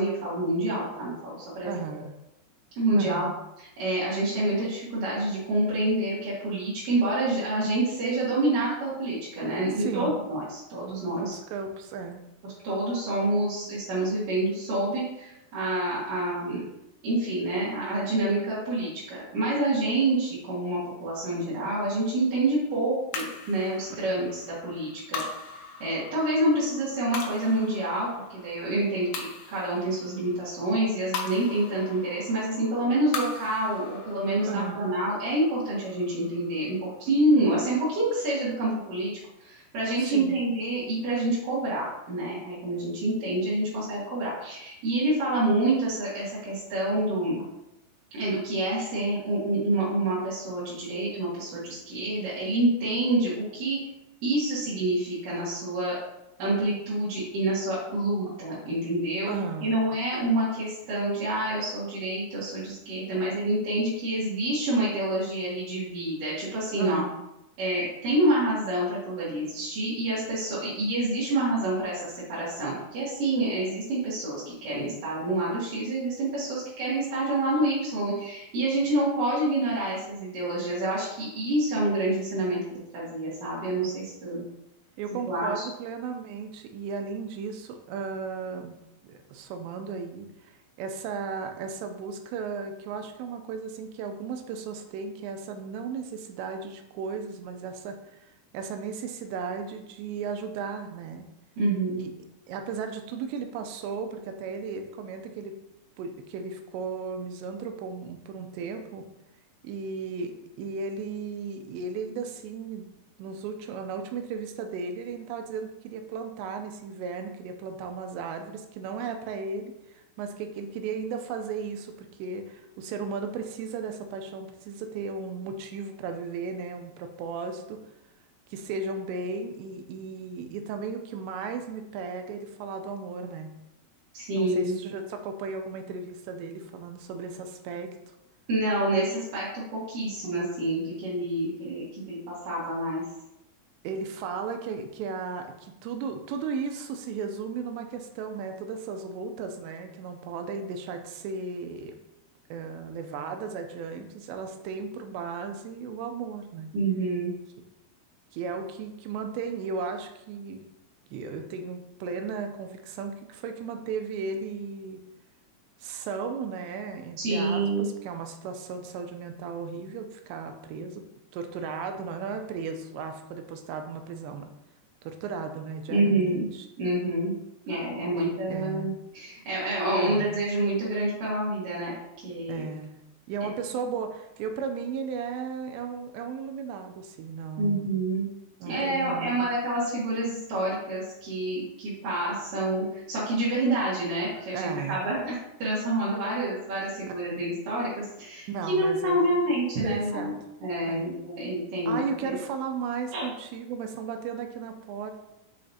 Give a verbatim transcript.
Eu falo mundial, tá, não falo só Brasil. Aham. Mundial, Aham. eh, a gente tem muita dificuldade de compreender o que é política, embora a ge a gente seja dominado pela política, né, em Sim. todos nós, todos Todos os nós, campos, é. todos somos estamos vivendo sob a a enfim, né, a dinâmica política. Mas a gente, como uma população em geral, a gente entende pouco, né, os trâmites da política. Eh, talvez não precisa ser uma coisa mundial, porque daí eu eu entendo que cada um tem suas limitações e às vezes nem tem tanto interesse, mas assim, pelo menos local ou pelo menos Aham. nacional, é importante a gente entender um pouquinho, assim, um pouquinho que seja do campo político, pra gente Sim. entender e pra gente cobrar, né, aí quando a gente entende, a gente consegue cobrar. E ele fala muito essa essa questão do eh, do que é ser um um uma uma pessoa de direita, uma pessoa de esquerda, ele entende o que isso significa na sua amplitude e na sua luta, entendeu? E Aham. não é uma questão de: "Ah, eu sou direita, eu sou de esquerda", mas ele entende que existe uma ideologia ali de vida, tipo assim, ó, Aham. eh, tem uma razão pra aquilo ali existir e as pesso e existe uma razão pra essa separação, porque assim, existem pessoas que querem estar de um lado X e existem pessoas que querem estar de um lado Y, e a gente não pode ignorar essas ideologias. Eu acho que isso é um grande ensinamento que ele trazia, sabe, eu não sei se tu Eu se tu concordo acha. plenamente e além disso, hã, somando aí, essa essa busca que eu acho que é uma coisa, assim, que algumas pessoas têm, que é essa não necessidade de coisas, mas essa essa necessidade de ajudar, né. Uhum. E apesar de tudo que ele passou, porque até ele ele comenta que ele po que ele ficou misântropo um por um tempo, e e ele e ele ainda assim, nos último na última entrevista dele, ele ainda estava dizendo que queria plantar nesse inverno, queria plantar umas árvores, que não era pra ele, mas que que ele queria ainda fazer isso, porque o ser humano precisa dessa paixão, precisa ter um motivo pra viver, né, um propósito, que seja um bem, e e e também o que mais me pega é ele falar do amor, né. Não sei se tu Sim. já tu acompanhou alguma entrevista dele falando sobre esse aspecto. Não, nesse aspecto pouquíssimo, assim, o que que ele que que ele passava mais. Ele fala que que a que tudo tudo isso se resume numa questão, né, todas essas lutas, né, que não podem deixar de ser, hã, levadas adiantes, elas têm por base o amor, né. Uhum. Que que é o que que mantém, e eu acho que que eu tenho plena convicção que que foi o que manteve ele "são", né, entre aspas, Sim. porque é uma situação de saúde mental horrível ficar preso, torturado, não não é preso, ah, ficou depositado numa prisão, não, torturado, né, Uhum, diariamente. uhum. É é E muita é. é é um É. desejo muito grande pela vida, né, porque É. E é uma é pessoa boa. Eu pra mim ele é é um é um iluminado, assim, não Uhum. não É é uma tem daquelas figuras históricas que que passam só que de verdade, né, porque a gente É. acaba transformando várias várias figuras históricas que Não, não mas são ele realmente, né. exato, É, é. ele tem Ai, eu quero falar mais contigo, mas estão batendo aqui na porta.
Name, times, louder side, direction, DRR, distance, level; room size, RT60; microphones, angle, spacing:
voice 1, 0.0-1.7 2.8-3.3 3.6-11.4 12.4-16.6 17.0-25.2 25.8-39.1 39.4-47.4 48.1-53.8 54.2-56.0 56.4-59.3 59.6-67.0 67.6-84.4 85.2-85.6 101.6-102.0 134.1-134.7 138.5-143.0 156.7-157.3 167.2-167.9 175.9-176.5 176.8-177.3 177.7-181.9 182.2-182.6 187.6-188.3 188.6-200.3 200.6-202.3 203.1-203.3, right 1 dB, 55° right, -10 dB, 3.0 m, -27 dB
voice 2, 1.6-2.1 3.0-3.4 9.8-10.2 11.2-12.2 24.1-24.2 34.5-34.9 40.0-40.4 59.3-59.8 66.8-67.2 85.0-88.8 89.0-98.3 98.5-101.3 101.9-102.1 102.5-105.6 106.0-109.1 109.6-112.9 113.2-127.8 128.5-133.5 134.4-137.9 143.8-152.0 152.5-156.7 158.3-160.6 161.1-165.0 165.8-171.1 171.3-174.5 175.0-176.7 178.1-178.9 180.0-180.3 182.5-183.0 183.3-187.9 188.6-189.5 194.5-195.0 197.3-197.4 198.5-199.5 199.8-200.4 200.9-201.1 201.9-205.2, right 5 dB, 85° right, 6 dB, 2.8 m, -35 dB
Water drips in the cave HQ, 23.1-37.6, left 4 dB, 75° left, 2.6 m, -40 dB
6.7 x 5.3 x 2.8 m, 0.87 s
omnidirectional pair, 5.0 m